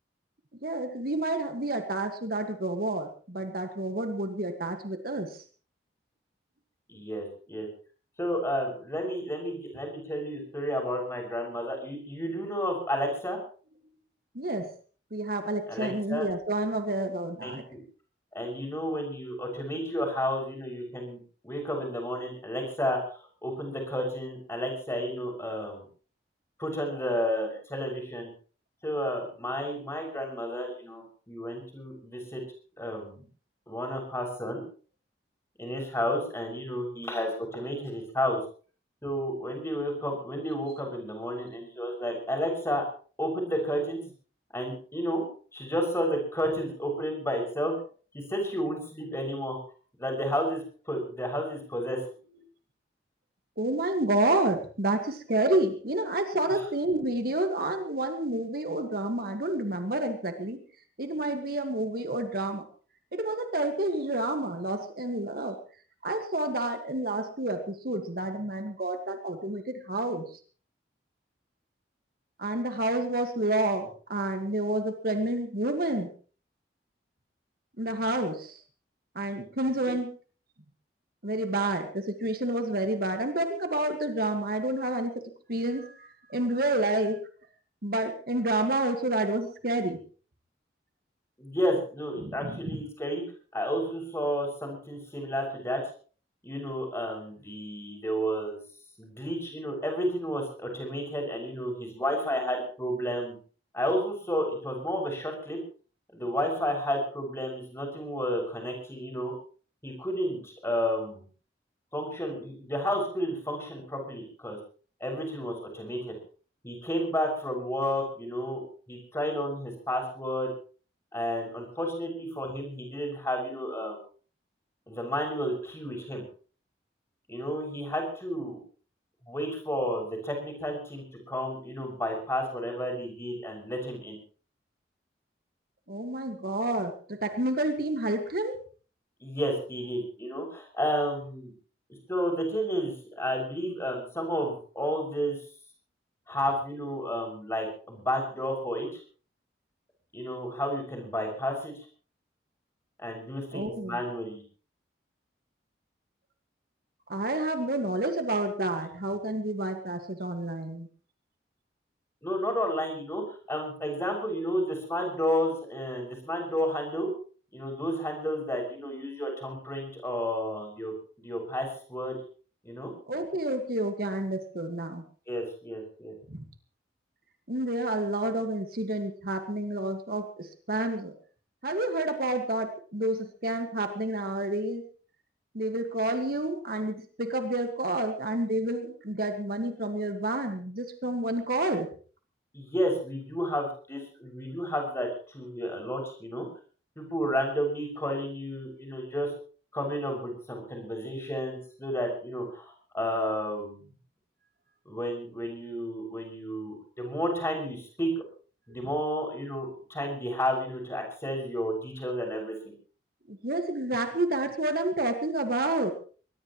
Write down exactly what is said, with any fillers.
Yes, we might be attached to that robot, but that robot would be attached with us. Yes, yes. So uh, let me let me let me tell you a story about my grandmother. You, you do know of Alexa? Yes, we have Alexa in Alexa, India, so I'm aware about thank that. you. And you know when you automate your house, you know you can wake up in the morning, Alexa, open the curtain, Alexa, you know, um, put on the television. So uh, my my grandmother, you know, we went to visit um, one of her son in his house, and you know he has automated his house. So when they woke up when they woke up in the morning, and she was like, Alexa, open the curtains. And you know she just saw the curtains opening by itself. She said she won't sleep anymore, that the house is po- the house is possessed. Oh my god, that's scary. You know, I saw the same videos on one movie or drama. I don't remember exactly. It might be a movie or drama. It was a Turkish drama, Lost in Love. I saw that in last two episodes that man got that automated house and the house was locked and there was a pregnant woman in the house and things went very bad. The situation was very bad. I'm talking about the drama. I don't have any such experience in real life, but in drama also that was scary. Yes, no, it's actually scary. I also saw something similar to that. You know, um, the there was glitch. You know, everything was automated, and you know his Wi-Fi had problem. I also saw it was more of a short clip. The Wi-Fi had problems. Nothing were connecting. You know, he couldn't um function. The house couldn't function properly because everything was automated. He came back from work. You know, he tried on his password, and unfortunately for him, he didn't have you know uh, the manual key with him. You know, he had to wait for the technical team to come, you know, bypass whatever they did and let him in. Oh my god, the technical team helped him? Yes, they did. You know, um, so the thing is, I believe um, some of all this have you know um, like a backdoor for it. You know how you can bypass it and do things Oh, manually. I have no knowledge about that. How can we bypass it online? No, not online. You know, um, for example, you know the smart doors, uh, the smart door handle. You know those handles that you know use your thumbprint or your your password. You know. Okay, okay, okay, I understood now. Yes, yes, yes. Mm, there are a lot of incidents happening, lots of spams. Have you heard about that? Those scams happening nowadays? They will call you and just pick up their calls and they will get money from your van just from one call. Yes, we do have this. We do have that too here a lot. You know, people randomly calling you. You know, just coming up with some conversations so that you know, um, when when you when you the more time you speak, the more you know time they have. You know, to access your details and everything. Yes, exactly. That's what I'm talking about.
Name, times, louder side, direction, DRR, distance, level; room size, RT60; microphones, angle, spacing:
voice 1, 0.6-5.4 14.4-14.7 15.1-17.6 53.6-60.6 61.0-62.7 63.1-65.6 66.0-70.3 72.4-76.1 77.8-78.6 79.2-80.1 81.2-87.2 87.8-90.0 92.2-92.6 135.9-138.6 153.5-154.0 157.1-160.9 173.1-175.0 176.3-176.4 177.5-181.1 181.6-184.8 185.5-191.9 208.7-208.8 213.3-215.9, right 1 dB, 55° right, 6 dB, 1.9 m, -29 dB
voice 2, 6.9-7.7 8.2-13.4 15.7-16.3 17.4-17.8 18.3-23.0 23.4-25.8 26.6-28.3 28.8-32.4 32.8-33.3 33.7-34.6 35.6-38.4 39.0-42.8 43.2-44.1 44.5-45.2 45.5-47.8 48.1-49.6 50.0-50.6 50.9-52.0 91.4-93.2 93.5-95.8 96.4-98.6 99.0-103.4 103.7-105.6 106.1-109.3 109.8-111.3 111.9-114.6 115.0-116.1 116.6-118.6 118.9-120.5 121.1-124.0 124.9-126.2 127.3-128.6 129.3-134.2 139.2-141.5 142.1-145.4 146.3-149.0 150.1-151.8 153.0-154.4 162.2-163.2 163.5-167.1 167.5-172.2 172.6-172.9 175.3-176.1 192.5-196.5 197.0-199.3 199.7-203.9 204.8-208.2 208.7-212.7, equal, 15° left, 2 dB, 6.5 m, -31 dB
22.5 x 20.0 x 3.2 m, 0.40 s
head